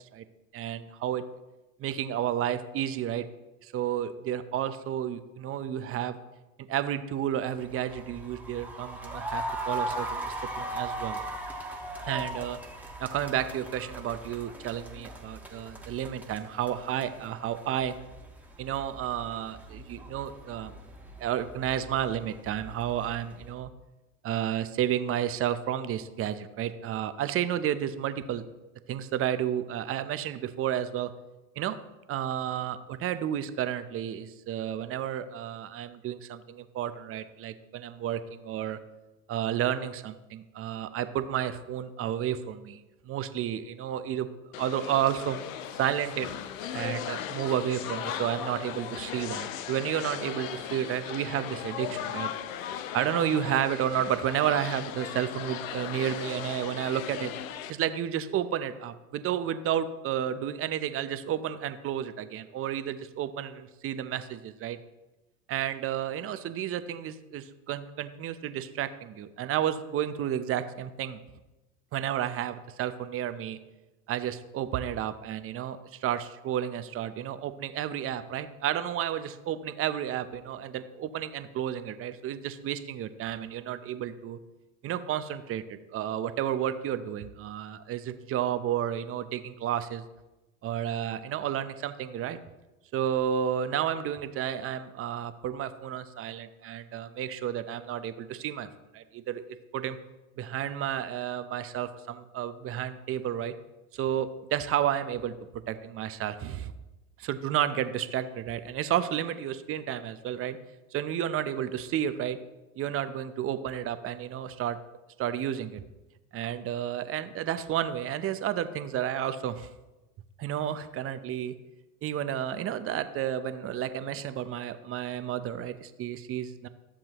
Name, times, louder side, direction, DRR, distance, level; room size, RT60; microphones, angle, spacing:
voice 1, 0.5-1.2 1.8-3.2 3.6-6.2 6.7-11.2 12.0-12.6 13.0-17.9 18.6-20.7 21.2-23.7 24.2-28.4 28.9-31.1 31.6-31.8 32.1-38.8 39.3-42.8 43.1-44.3 44.6-45.4 45.8-46.3 46.7-52.3 52.9-57.3 57.7-64.8 65.5-71.2 71.9-73.6 74.1-84.4 84.8-90.0 90.6-92.4 92.9-98.7 98.9-99.4 99.7-100.0 100.4-103.5 103.9-105.3 105.7-106.7 107.2-110.6 110.9-112.4 112.8-114.8 115.2-115.8 116.3-119.7 120.4-121.5 122.0-126.7, right 10 dB, 35° right, 11 dB, 0.7 m, -31 dB
sound 1, 7.6-23.5, right 1 dB, 5° right, 1.4 m, -39 dB
sound 2, 44.5-57.7, left 10 dB, 65° left, 0.8 m, -37 dB
13.5 x 7.2 x 3.0 m, 1.1 s
hypercardioid pair, 90°, 41 cm